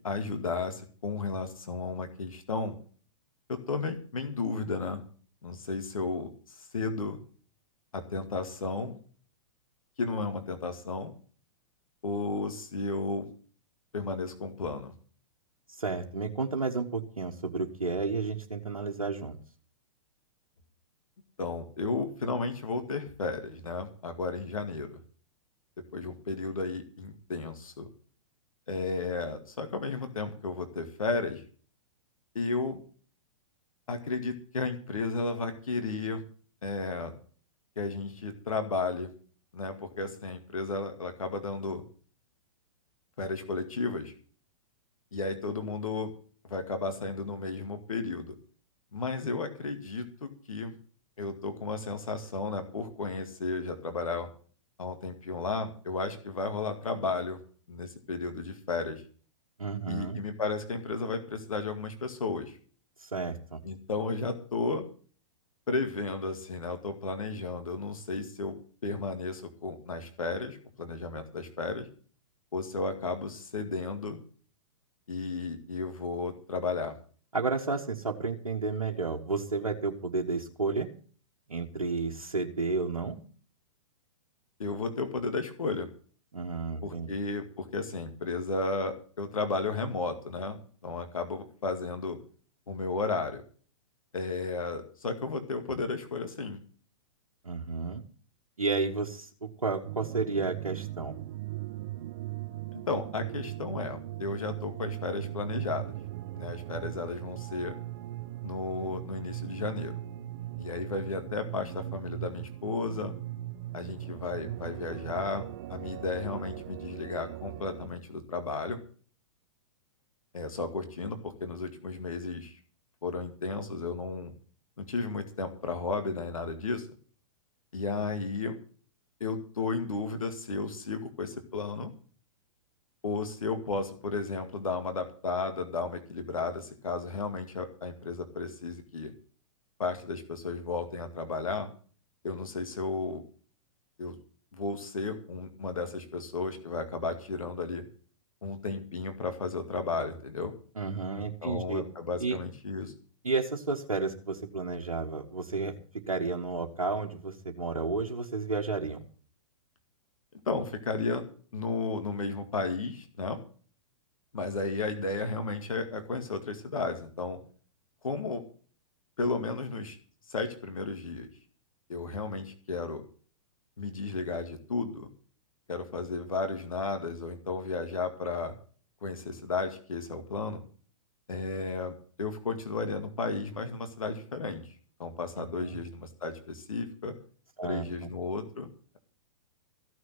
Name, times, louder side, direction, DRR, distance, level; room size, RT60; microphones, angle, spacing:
voice 1, 0.0-2.8 3.5-5.0 5.4-7.2 7.9-9.0 10.0-11.1 12.0-13.3 13.9-14.9 21.4-25.0 25.9-27.9 28.7-31.4 32.3-32.8 33.9-36.2 36.6-37.2 37.8-39.1 39.5-41.8 43.2-44.1 45.1-46.1 46.5-48.3 48.9-50.8 51.2-54.3 54.8-57.4 57.7-59.0 59.9-62.6 63.6-64.8 65.7-68.5 68.8-71.9 72.5-74.2 75.1-76.9 84.6-85.9 86.8-92.2 92.7-93.4 94.1-96.6 102.9-105.9 106.3-107.7 108.4-110.0 110.6-113.1 113.7-118.8 120.3-122.6 123.0-124.3 124.8-126.9 127.7-128.6 129.2-131.9 133.0-139.1 139.8-141.7 142.2-143.2 144.0-144.2 144.5-147.8 148.4-150.5 151.2-152.9 160.5-161.3 161.5-163.4 164.3-167.4 168.0-168.4 169.2-170.0 170.3-171.3 171.9-173.0 173.8-175.1 175.7-178.5 179.0-180.6 181.3-184.6 185.0-187.1 187.6-188.7, left 3 dB, 75° left, 7 dB, 2.1 m, -33 dB
voice 2, 15.8-19.4 59.6-60.2 63.0-63.6 77.3-80.9 81.5-83.2 86.3-87.1 97.4-98.0 98.6-101.2 150.8-151.8 152.2-152.4 153.2-155.7 156.1-159.0 185.4-185.8 187.6-188.1, right 4 dB, 85° right, -1 dB, 1.5 m, -32 dB
sound 1, 99.8-117.9, right 15 dB, 40° right, 0.6 m, -39 dB
15.0 x 6.3 x 9.0 m, 0.42 s
figure-of-eight pair, 115°, 18 cm